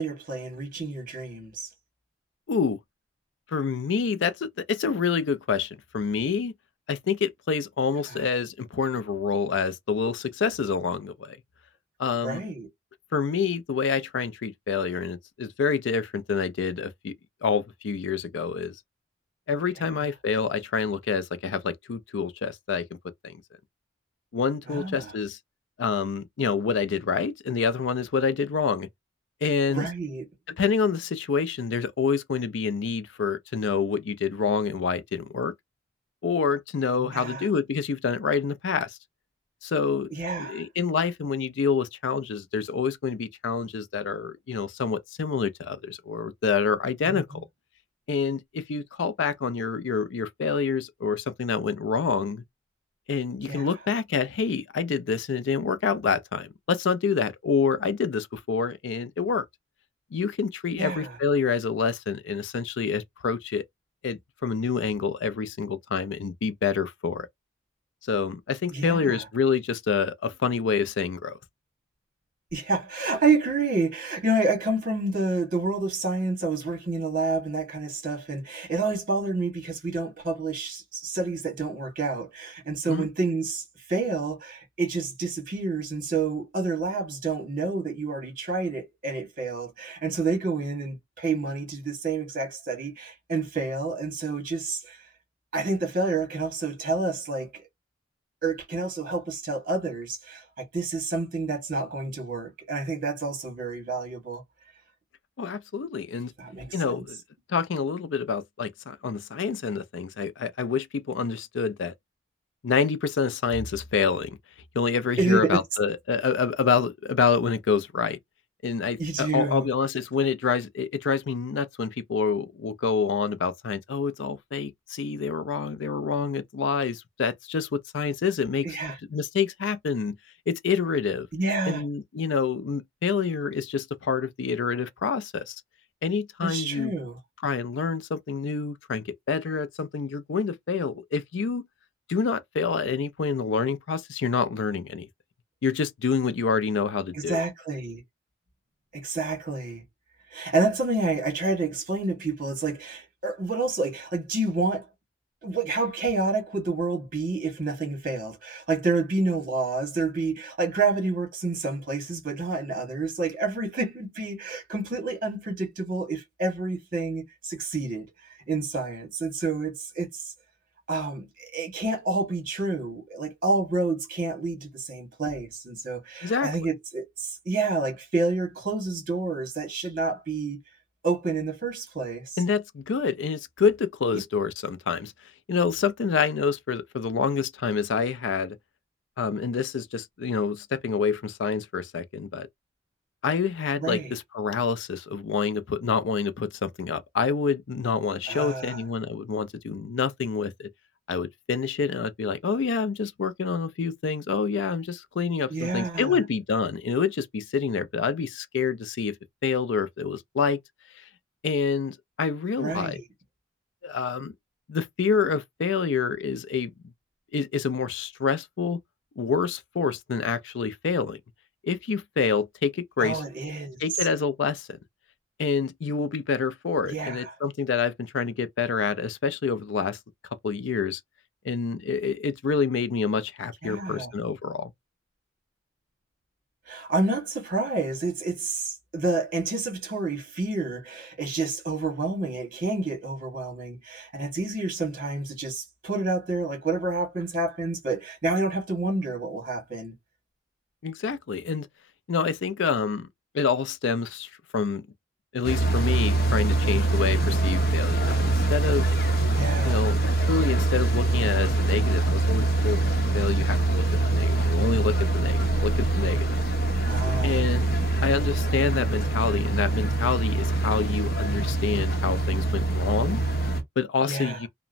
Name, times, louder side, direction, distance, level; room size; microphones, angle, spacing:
voice 1, 0.0-1.7 8.1-8.2 12.2-12.7 19.8-19.9 24.7-25.1 29.7-30.3 37.0-37.5 40.1-40.6 47.1-47.4 53.5-53.7 60.8-61.1 68.7-69.2 72.5-95.0 95.5-97.6 98.4-104.4 106.4-107.0 115.2-115.6 119.0-119.7 128.6-129.0 131.3-131.8 136.4-137.2 147.1-148.0 148.9-149.8 150.3-154.8 155.4-168.1 168.5-170.3 170.9-180.6 181.0-182.4 193.8-194.2 198.3-198.8 205.5-206.1 212.6-213.0 223.0-223.8 226.9-227.2 233.6-234.1 236.7-249.9 259.3-259.9 266.8-267.5 274.1-274.4, right 3 dB, 50° right, 1.3 m, -29 dB
voice 2, 2.5-2.8 3.5-6.5 6.9-11.4 12.0-12.4 13.1-17.1 17.4-18.7 19.5-22.9 23.2-23.3 24.3-25.4 25.8-28.9 29.4-29.9 30.5-35.5 36.2-39.0 39.6-40.1 40.4-47.4 48.1-52.4 53.1-59.5 60.1-63.6 64.0-67.3 68.0-71.4 82.9-83.1 105.4-106.3 106.7-107.2 107.5-111.9 112.6-114.4 114.7-118.2 118.6-128.8 129.1-130.2 130.5-131.3 131.7-135.6 136.0-136.9 137.4-141.7 142.1-145.1 145.6-147.4 176.2-176.5 182.4-185.1 185.5-188.6 189.2-192.5 193.2-200.7 201.1-209.2 209.4-210.6 211.4-213.0 213.8-214.3 214.7-216.7 217.3-218.8 219.2-221.2 221.6-223.2 223.8-224.8 225.4-230.0 230.4-231.0 231.4-234.7 250.8-251.7 252.1-253.1 253.3-254.8 255.3-258.9 259.6-260.0 260.3-262.9 263.1-266.4 267.2-267.7 268.0-274.5, left 5 dB, 85° left, 0.4 m, -27 dB
sound 1, 255.4-273.6, right 2 dB, 55° left, 0.8 m, -24 dB
2.9 x 2.1 x 2.5 m
head